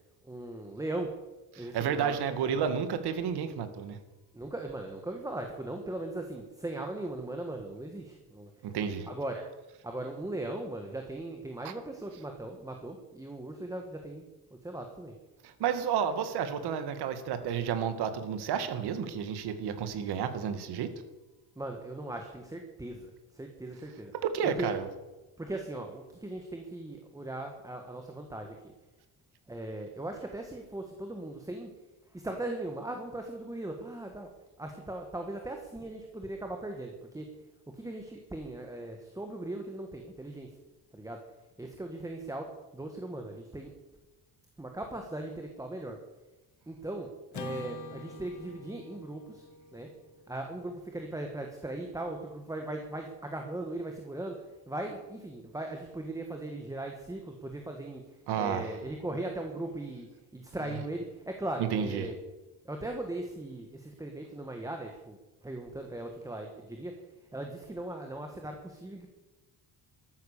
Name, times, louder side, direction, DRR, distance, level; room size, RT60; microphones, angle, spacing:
voice 1, 0.2-1.1 1.6-2.2 2.7-2.8 4.3-8.5 9.1-9.4 9.8-14.2 14.6-15.1 21.5-24.1 24.4-24.7 25.4-28.5 29.5-31.7 32.1-34.3 34.6-37.3 37.7-40.5 40.9-41.2 41.6-43.7 44.6-46.0 46.7-49.4 49.7-49.9 50.3-58.0 58.4-62.2 62.6-65.2 65.4-66.9 67.3-69.1, right 1 dB, 10° right, 3 dB, 1.6 m, -38 dB
voice 2, 1.5-4.0 8.6-9.1 11.6-11.7 15.4-20.9 24.2-24.9 58.3-58.7 60.7-60.8 61.6-62.1, right 7 dB, 75° right, 9 dB, 2.0 m, -31 dB
Acoustic guitar / Strum, 47.3-51.8, left 4 dB, 45° left, 1.7 m, -47 dB
14.0 x 12.5 x 6.7 m, 1.1 s
cardioid pair, 140°, 39 cm